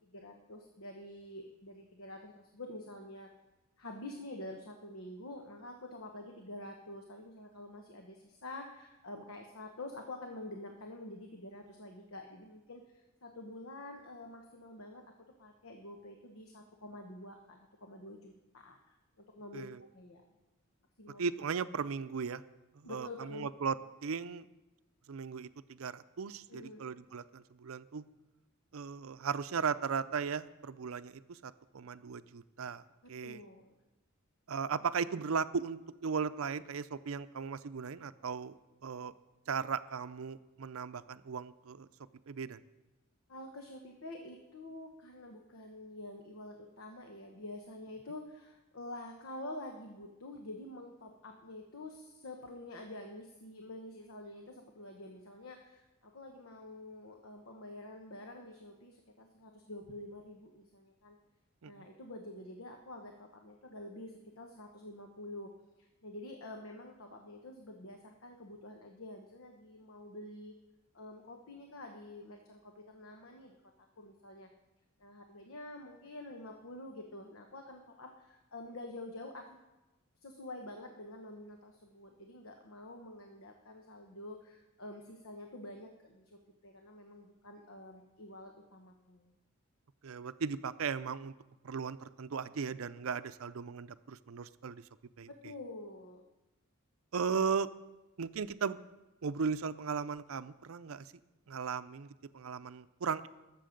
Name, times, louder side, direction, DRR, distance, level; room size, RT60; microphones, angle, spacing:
voice 1, 0.0-3.3 3.8-19.6 19.9-20.2 21.0-21.2 22.8-23.5 26.5-26.9 33.0-33.8 40.9-41.1 43.3-61.2 61.6-65.5 65.8-70.6 70.9-73.5 74.0-74.5 75.0-79.6 80.2-89.3 95.3-96.3, left 1 dB, 75° left, 3 dB, 1.1 m, -48 dB
voice 2, 21.2-22.4 22.7-23.7 24.0-24.5 25.1-28.0 28.7-32.8 33.1-33.4 34.5-39.1 39.5-41.9 42.3-42.6 61.6-61.9 90.0-91.3 91.6-94.8 95.2-95.3 97.1-97.7 98.2-98.8 99.2-101.1 101.5-103.3, right 6 dB, 80° right, 13 dB, 0.5 m, -37 dB
20.0 x 7.5 x 5.2 m, 1.1 s
head